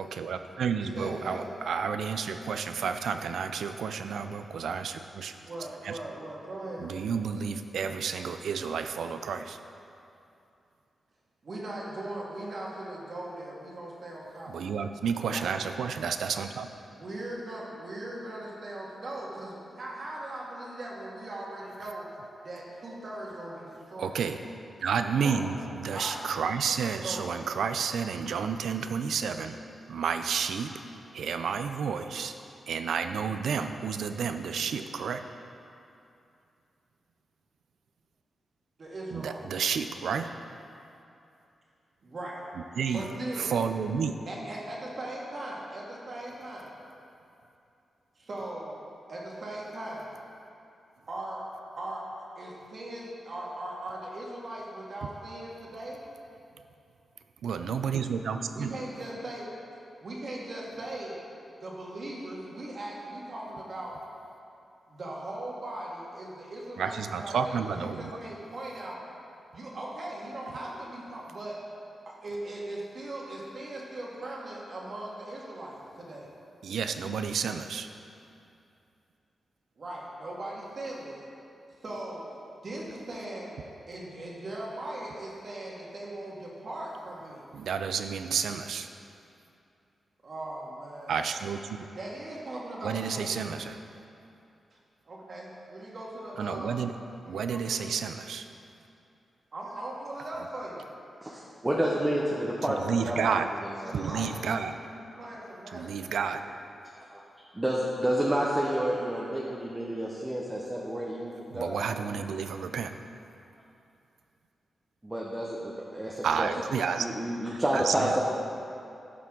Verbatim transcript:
Okay, what I Pyramid as well. I, I already answered your question five times. Can I ask you a question now, bro? Because I answered your question. What, Answer. what, what? Go ahead. Do you believe every single Israelite follow Christ? We're not going, we're not going to go there. We're going to stay on top. But you asked me a question, I asked a question. That's that's on top. We're going we're gonna stay on no, because how, how do I believe that when we already know that two-thirds are going to be destroyed? Okay, that means that Christ said, so when Christ said in John ten twenty-seven, my sheep hear my voice, and I know them. Who's the them? The sheep, correct? The, the, the sheep, right? Right. They then, follow me. At, at, at the same time, at the same time. So, at the same time, are are is sin are, are are the Israelites without sin today? Well, nobody's without sin. We can't just say we can't just say the believers. We actually talking about the whole body. Is the Israelites? Right, just not talking about the whole body. Point out, you okay? You don't have to be, but. It, it, it's still, it's being still prevalent among the Israelites today. Yes, nobody's sinless. Right, nobody's sinless. So this is saying, in, in Jeremiah is saying that they won't depart from me. That doesn't mean sinless. Oh man. I showed you. That is talking about. When did it say sinless? Okay, let me go to the. No, no. Where did where did it say sinless? What does it mean to the depart? To leave God. To leave God. To leave God. Does Does it not say your your iniquity, meaning your sins, has separated you from God? But what happened when they believe and repent? But does it? It's a I, yeah, you, you, you try to tie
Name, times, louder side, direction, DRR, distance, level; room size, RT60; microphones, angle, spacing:
voice 1, 0.0-5.3 5.8-5.9 6.8-9.6 14.5-16.7 24.0-24.4 24.8-29.6 29.9-30.7 31.1-32.3 32.7-35.2 39.1-40.3 42.8-43.0 43.5-44.2 57.4-58.7 66.8-68.1 76.6-77.9 87.5-88.9 91.1-91.9 92.8-93.8 96.4-96.9 97.3-98.4 102.8-103.5 103.9-104.7 105.7-106.4 111.5-112.9 116.2-117.1 117.7-118.2, right 6 dB, 85° right, 8 dB, 0.4 m, -31 dB
voice 2, 0.8-1.5 2.8-3.2 5.3-7.2 11.4-14.7 15.2-15.5 16.9-22.1 22.4-24.2 25.2-25.5 25.9-26.5 27.0-27.3 38.8-39.5 42.0-42.4 42.9-43.5 44.2-46.7 48.1-48.7 49.1-50.1 51.1-51.4 51.8-56.0 58.5-59.5 60.0-61.2 61.6-64.0 64.9-69.0 69.5-71.6 72.0-76.3 79.8-81.2 81.8-82.2 82.6-83.5 83.9-87.4 90.2-91.6 91.9-93.5 95.0-96.8 97.2-97.9 99.5-100.8 104.0-106.0, right 1 dB, 60° right, -4 dB, 1.8 m, -39 dB
voice 3, 101.2-103.7 104.0-104.3 107.0-107.2 107.5-111.8 115.0-116.5 117.0-118.2, right 1 dB, 20° right, -4 dB, 1.0 m, -30 dB
11.0 x 5.8 x 3.7 m, 2.6 s
cardioid pair, 60°, 0 cm